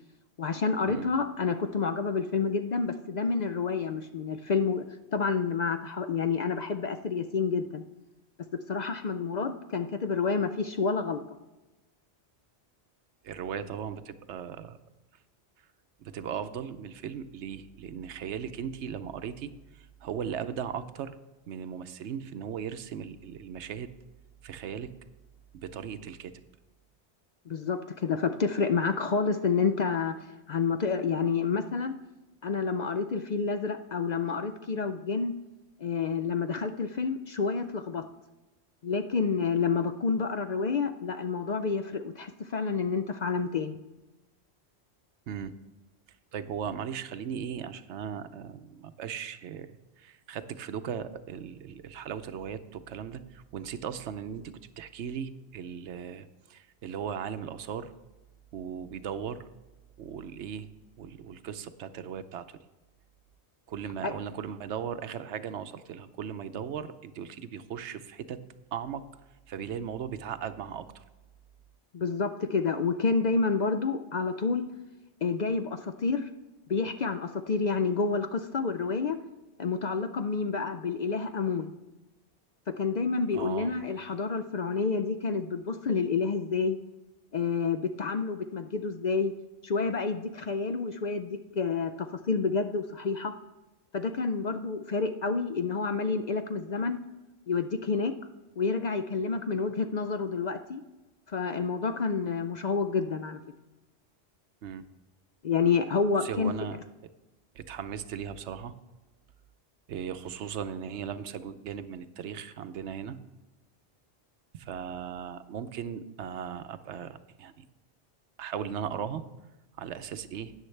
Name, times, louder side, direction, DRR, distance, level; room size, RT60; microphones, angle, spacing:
voice 1, 0.4-4.8 5.1-7.8 8.7-11.2 27.5-30.1 30.5-32.0 32.4-35.3 35.8-38.1 38.8-43.8 64.0-64.1 71.9-74.7 75.2-76.3 76.7-79.2 79.6-81.7 82.7-86.8 87.3-89.3 89.6-93.3 93.9-97.0 97.5-98.1 98.6-100.8 101.3-103.4 105.4-106.7, left 5 dB, 55° left, 8 dB, 0.5 m, -29 dB
voice 2, 13.2-14.8 16.0-21.2 21.5-23.9 24.4-24.9 25.5-26.3 45.3-45.5 46.3-57.9 58.5-59.4 60.0-60.7 61.0-62.6 63.7-68.4 68.7-69.0 69.5-71.0 83.3-83.7 104.6-104.8 106.2-106.8 107.5-108.7 109.9-113.2 114.5-117.7 118.4-119.2 119.8-120.5, right 8 dB, 90° right, 11 dB, 1.0 m, -37 dB
13.5 x 9.1 x 3.3 m, 1.1 s
omnidirectional pair, 1.1 m